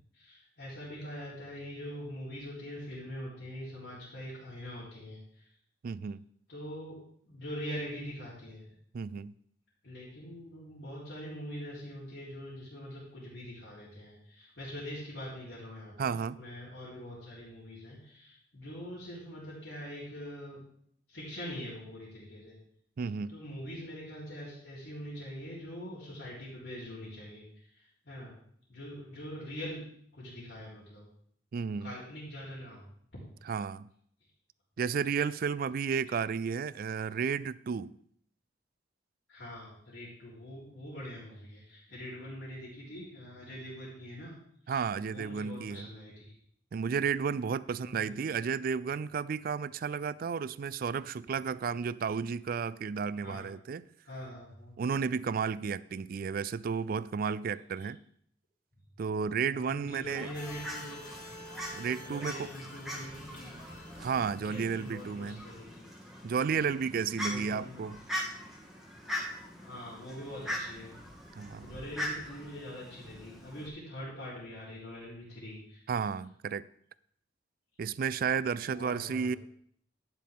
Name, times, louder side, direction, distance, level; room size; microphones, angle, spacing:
voice 1, 0.1-5.5 6.5-7.0 7.3-8.7 9.8-20.6 21.1-22.5 23.3-28.3 28.7-29.8 30.1-31.1 31.8-32.9 39.3-44.3 44.6-44.8 45.1-46.3 47.7-48.1 53.2-53.5 54.0-54.7 55.2-55.5 57.8-57.9 59.5-61.0 61.9-63.6 64.3-65.8 67.3-67.8 69.6-70.9 71.6-75.8 78.6-79.3, equal, 70° left, 3.8 m, -43 dB
voice 2, 5.8-6.2 8.9-9.3 16.0-16.4 23.0-23.3 31.5-31.9 33.5-33.9 34.8-37.9 44.7-45.9 46.7-53.8 54.8-58.0 59.0-60.3 61.7-62.5 64.0-65.5 66.2-68.0 71.4-71.7 75.9-76.7 77.8-79.4, right 6 dB, 50° right, 0.3 m, -32 dB
Fowl, 60.0-73.7, equal, ahead, 1.8 m, -41 dB
sound 1, 60.3-65.6, left 1 dB, 45° left, 2.8 m, -50 dB
11.5 x 9.8 x 3.6 m
head